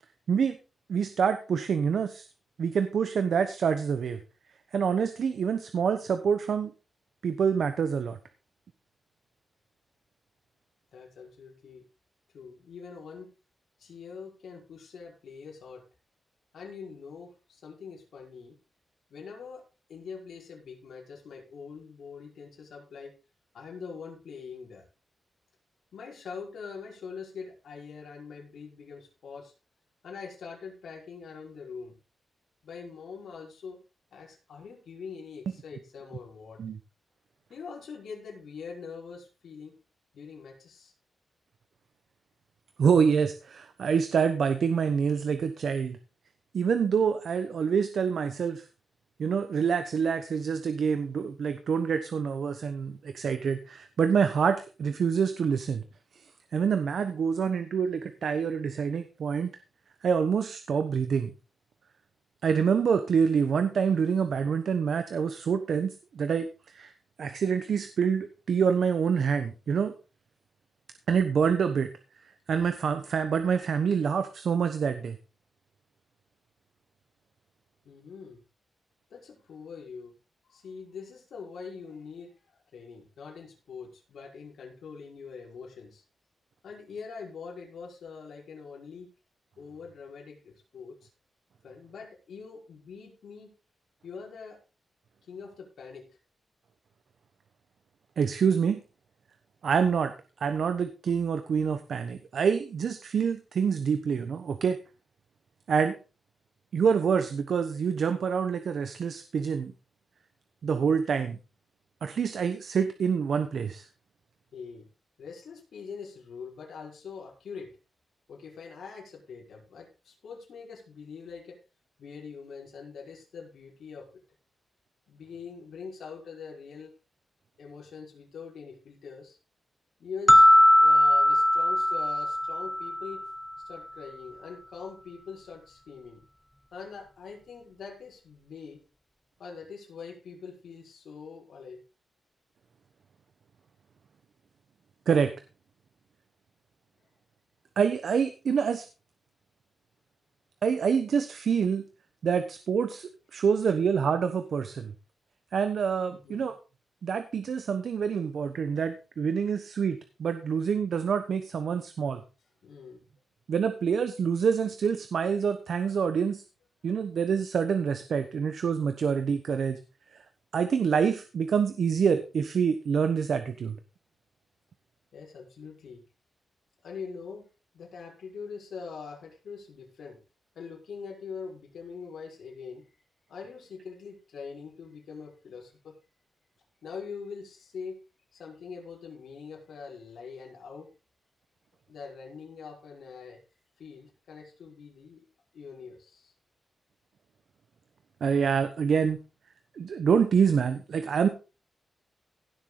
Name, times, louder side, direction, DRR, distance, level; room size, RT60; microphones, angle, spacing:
voice 1, 0.9-2.2 2.6-4.2 4.7-6.7 7.2-8.2 36.6-36.8 42.8-46.0 46.5-48.6 49.2-55.8 56.5-59.5 60.0-61.3 62.4-66.9 67.2-69.9 71.1-71.9 72.5-75.2 98.2-98.8 99.6-100.1 100.4-104.8 105.7-106.0 106.7-109.7 110.6-111.4 112.0-113.9 145.1-145.3 147.8-148.9 150.6-151.8 152.2-154.9 155.5-156.5 157.0-162.2 163.5-166.4 166.8-169.8 170.1-170.2 170.5-173.8 198.2-199.2 199.8-201.3, right 6 dB, 70° right, 9 dB, 1.1 m, -26 dB
voice 2, 10.9-11.8 12.3-13.3 13.8-15.9 16.5-18.6 19.1-23.1 23.5-24.8 25.9-29.5 30.0-32.0 32.6-33.8 34.1-36.6 37.5-39.7 40.1-40.9 77.8-78.4 79.1-80.1 80.5-86.0 86.6-89.1 89.6-91.1 91.6-93.5 94.0-94.6 95.3-96.1 114.5-114.9 115.2-117.7 118.3-121.6 122.0-124.1 125.1-126.9 127.6-129.4 130.0-133.2 133.6-136.2 136.7-138.8 139.4-141.8 156.1-156.4 162.6-163.0 175.1-176.0 176.8-177.4 177.7-180.2 180.5-182.9 183.3-186.0 186.8-188.0 188.3-190.9 191.9-193.4 193.8-195.2 195.5-196.3, left 5 dB, 85° left, -1 dB, 5.1 m, -43 dB
sound 1, 130.3-133.4, left 1 dB, 5° left, 0.5 m, -20 dB
16.5 x 7.4 x 3.9 m, 0.31 s
wide cardioid pair, 105°, 0 cm